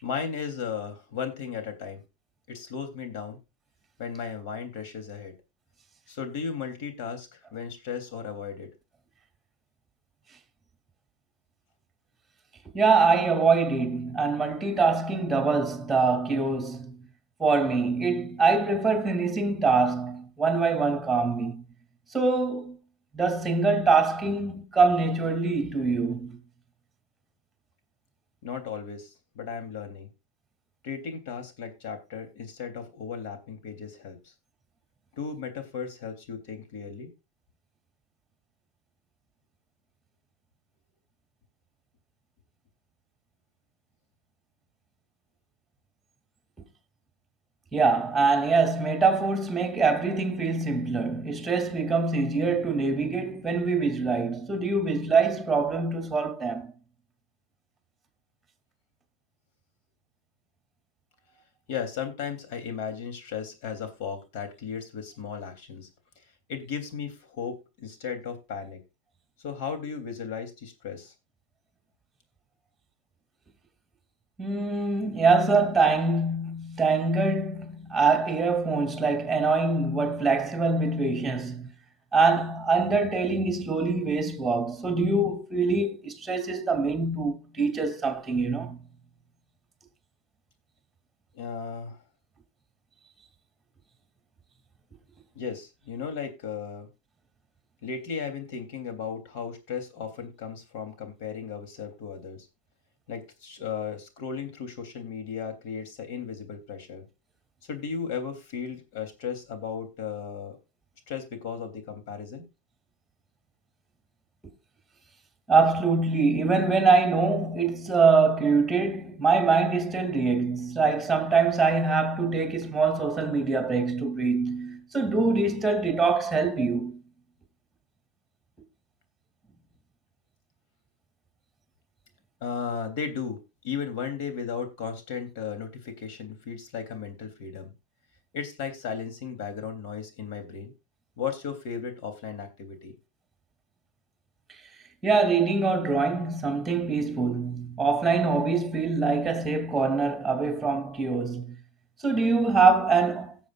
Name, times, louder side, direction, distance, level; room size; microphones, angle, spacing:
voice 1, 0.0-2.0 2.5-3.4 4.0-5.3 6.1-8.7 28.4-30.1 30.8-34.3 35.1-37.1 61.7-65.9 66.5-68.8 69.4-71.1 91.3-92.0 95.3-96.9 97.8-102.5 103.1-107.0 107.7-110.6 111.1-112.4 132.4-137.7 138.3-140.7 141.2-142.9, left 6 dB, 65° left, 3.3 m, -35 dB
voice 2, 12.7-17.0 17.4-21.6 22.1-22.8 23.1-26.4 47.7-56.7 74.4-81.7 82.1-88.8 115.5-127.0 145.0-151.6 152.0-153.4, right 4 dB, 10° right, 2.8 m, -24 dB
18.0 x 7.2 x 2.5 m
hypercardioid pair, 110°, 0 cm